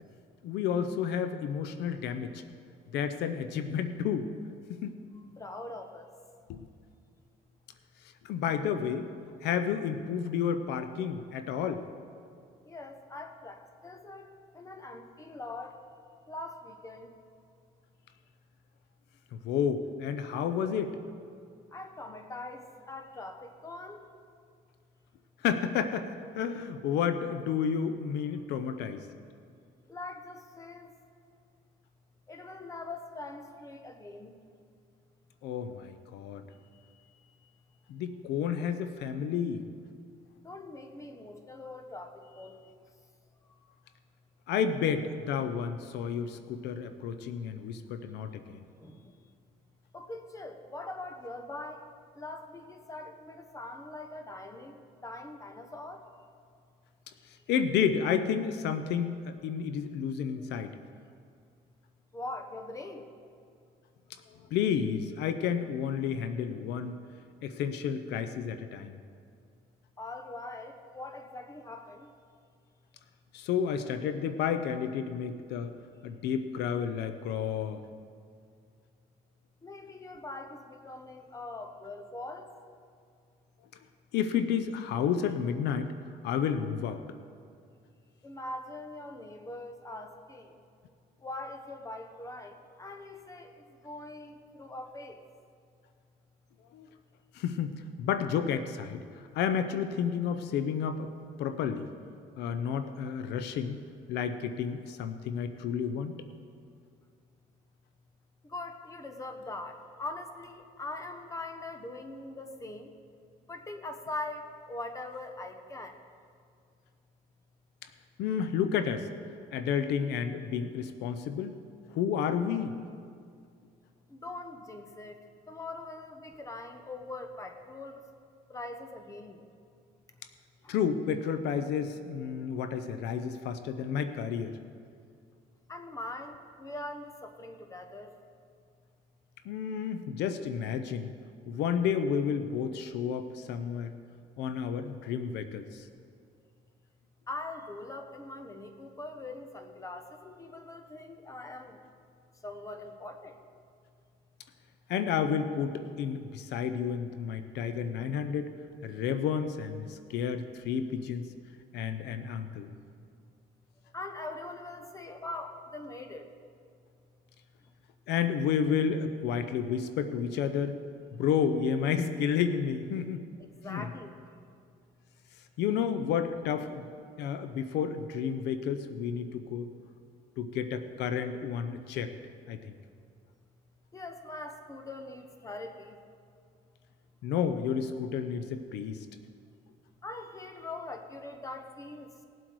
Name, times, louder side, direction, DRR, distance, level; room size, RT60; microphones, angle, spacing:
voice 1, 0.4-2.4 2.9-4.3 4.7-5.0 6.5-6.7 8.0-9.1 9.4-11.8 19.3-21.0 25.4-29.1 35.4-36.4 37.9-39.7 44.5-48.6 57.3-60.8 64.1-67.0 67.4-68.9 73.3-75.7 76.0-77.8 84.1-85.9 86.2-87.2 96.7-96.9 97.3-101.1 101.4-101.9 102.4-103.8 104.1-106.3 117.8-117.9 118.2-119.1 119.5-121.6 121.9-122.7 130.7-134.6 139.4-141.1 141.5-143.9 144.4-145.9 154.9-158.5 158.8-161.3 161.7-162.8 168.1-170.8 171.1-173.2 173.6-173.9 175.6-176.9 177.2-179.7 180.4-182.1 182.5-182.7 187.2-189.1, left 7 dB, 80° left, 10 dB, 0.7 m, -31 dB
voice 2, 5.4-6.0 9.3-9.4 12.7-14.3 14.5-15.8 16.3-17.1 21.7-24.1 29.9-30.9 32.3-34.3 40.4-42.6 48.8-49.0 49.9-51.8 52.1-54.7 55.0-56.2 62.1-63.1 70.0-72.1 79.6-82.5 88.2-90.5 91.2-93.5 93.8-95.2 108.5-112.9 113.5-116.0 124.1-125.2 125.5-128.0 128.5-129.4 130.6-130.8 135.7-138.1 147.3-151.8 152.4-153.3 163.9-166.3 173.4-174.2 183.9-186.0 190.0-192.1, left 2 dB, 20° left, 6 dB, 1.1 m, -42 dB
18.5 x 7.7 x 4.7 m, 2.2 s
cardioid pair, 110°, 17 cm